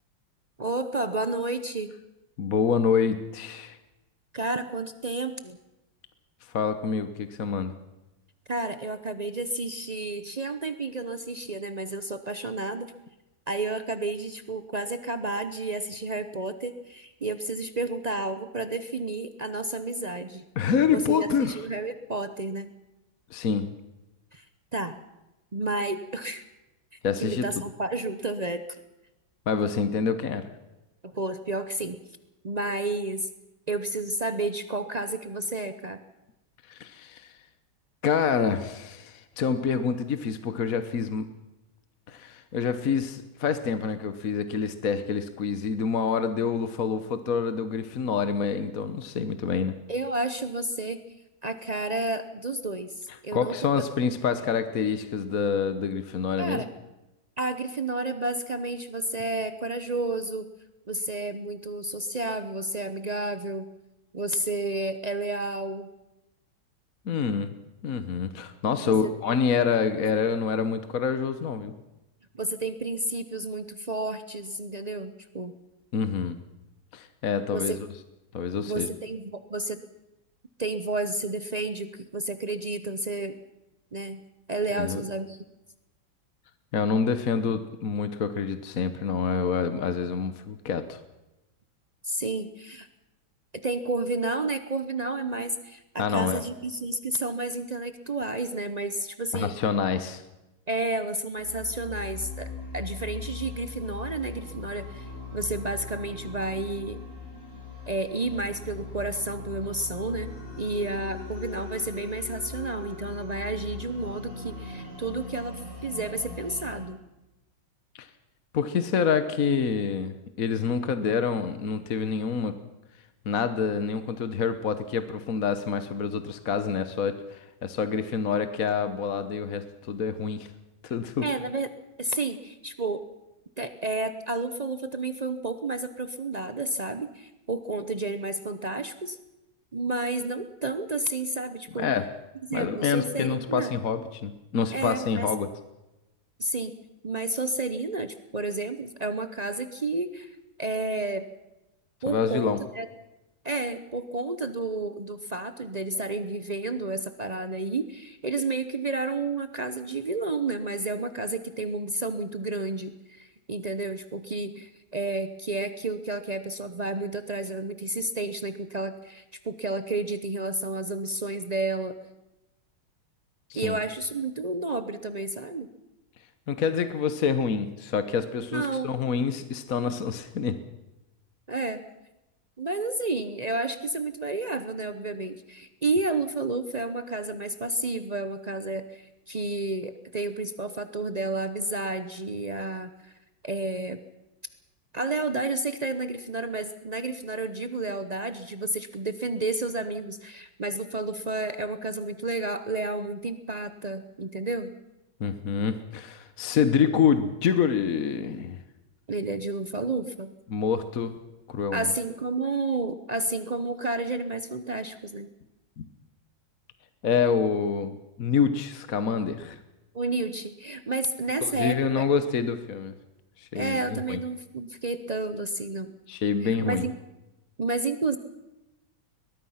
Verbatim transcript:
Opa, boa noite. Boa noite. Cara, quanto tempo? Fala comigo, o que que você manda? Cara, eu acabei de assistir. Tinha um tempinho que eu não assistia, né? Mas eu sou apaixonada. Aí eu acabei de, tipo, quase acabar de assistir Harry Potter. E eu preciso te perguntar algo pra definir a nossa amizade. Harry Você já Potter. assistiu Harry Potter, né? Sim, Tá. Mas. já Que assisti imitação tudo. fajuta, velho. Mas você entendeu quem era? Pô, pior que sim. Mas eu preciso saber de qual casa que você é, cara. Cara, isso é uma pergunta difícil, porque eu já fiz. Eu já fiz. Faz tempo, né, que eu fiz aqueles testes, aqueles quiz, e de uma hora deu Lufa-Lufa, outra hora deu Grifinória, mas então eu não sei muito bem, né? Eu acho você a cara dos dois. Eu Qual que são não. as Eu, principais características da, da Grifinória mesmo? cara, a Grifinória basicamente você é corajoso, você é muito sociável, você é amigável, você é leal, Hum, uhum. Nossa, o você, Rony era, era, não era muito corajoso, não, viu? você tem princípios muito fortes, entendeu? Tipo, Uhum. É, talvez eu, você, talvez eu você seja. tem, vo- você tem voz, você defende o que você acredita, você, né, é leal aos seus Uhum. amigos. Eu não defendo muito o que eu acredito sempre, não. Eu, eu- às vezes eu fico quieto. Sim. Tem Corvinal, né? Corvinal é mais a Ah, não, casa de é. pessoas que são mais intelectuais, né? Mas, tipo assim, Racionais. é, elas são mais racionais. É diferente de Grifinória, né? Grifinória, você basicamente vai é, ir mais pelo coração, pela emoção, né? E a Corvinal vai ser bem mais racional. Então, ela vai agir de um modo que tudo que ela fizer vai ser pensado. Por que será que eles nunca deram, não teve nenhuma, nada, nenhum conteúdo de Harry Potter que aprofundasse mais sobre as outras casas, né? Só, é só a Grifinória que é a bolada e o resto tudo é ruim. É, Tudo. na verdade, sim, tipo, te- é, a Lufa-Lufa também foi um pouco mais aprofundada, sabe? Por conta de Animais Fantásticos, mas não tanto assim, sabe? Tipo, por É, mais ou exemplo, menos, porque não se passa em Sonserina, Hobbit, né? Não se passa é, em mas Hogwarts. sim, mas Sonserina, tipo, por exemplo, é uma casa que é Só vai por os conta, vilão. né, é, por conta do, do fato de eles estarem vivendo essa parada aí, eles meio que viraram uma casa de vilão, né? Mas é uma casa que tem uma missão muito grande, entendeu? Tipo, que é, que é aquilo que ela quer, a pessoa vai muito atrás, ela é muito insistente naquilo que ela, tipo, que ela acredita em relação às ambições dela. E eu acho Sim. isso muito nobre também, sabe? Não quer dizer que você é ruim, só que as pessoas que são Não, ruins estão na Sonserina. é. Mas assim, eu acho que isso é muito variável, né? Obviamente. E a Lufa-Lufa é uma casa mais passiva, é uma casa que tem o principal fator dela, a amizade, a, é, a lealdade. Eu sei que tá na Grifinória, mas na Grifinória eu digo lealdade de você, tipo, defender seus amigos. Mas Lufa-Lufa é uma casa muito legal, leal, muito empata, entendeu? Uhum. Cedrico Diggory. Ele é de Lufa-Lufa. Morto cruelmente. Assim como, assim como o cara de Animais Fantásticos, né? É o Newt Scamander. O Newt. Mas nessa Inclusive, eu não época. gostei do filme. Achei É, eu bem também não ruim. não fiquei tanto assim, não. Achei bem Mas, ruim. in- mas inclusive,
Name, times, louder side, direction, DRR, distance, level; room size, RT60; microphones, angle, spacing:
voice 1, 0.6-1.9 4.3-5.6 8.5-12.9 13.5-20.4 20.9-22.7 24.3-24.4 24.7-24.9 25.5-26.4 27.2-28.6 31.0-32.0 32.4-33.3 33.7-36.0 49.9-51.0 51.4-52.9 53.2-54.1 56.4-56.7 57.4-60.5 60.9-63.7 64.1-65.9 68.8-69.4 72.3-75.5 77.5-77.8 78.7-79.8 80.6-83.4 83.9-84.2 84.5-85.4 92.0-92.9 93.6-99.6 100.7-102.5 102.7-107.0 107.9-110.3 110.6-117.0 131.2-131.7 132.0-133.0 133.6-139.2 139.7-141.9 142.5-143.7 144.7-145.3 146.4-146.7 147.0-151.3 152.0-152.9 153.4-171.9 173.5-175.7 178.5-178.9 181.5-181.8 182.6-193.1 193.4-194.0 194.9-204.7 209.1-210.3 211.7-215.3 219.9-222.0 223.5-225.9 226.4-226.9 227.6-228.2, right 2 dB, 50° right, 10 dB, 0.4 m, -31 dB
voice 2, 2.4-3.8 6.5-7.7 20.6-21.6 23.3-23.7 27.0-27.6 29.5-30.5 36.7-37.3 38.0-41.3 42.1-49.8 53.3-56.6 67.0-67.5 67.8-71.7 75.9-76.4 76.9-77.8 78.3-78.9 84.8-85.0 86.7-91.0 96.0-96.4 99.3-100.2 118.0-118.1 118.5-122.6 123.2-130.5 130.8-131.3 141.8-142.1 142.5-145.5 152.1-152.6 173.5-173.8 176.5-180.6 205.2-208.6 210.5-211.2 211.5-211.9 215.8-215.9 217.0-219.6 221.4-223.0 223.4-224.2 226.1-226.9, left 6 dB, 50° left, 11 dB, 1.3 m, -27 dB
sound 1, 101.4-116.8, left 4 dB, 70° left, 8.4 m, -40 dB
22.5 x 20.5 x 5.7 m, 0.99 s
omnidirectional pair, 2.2 m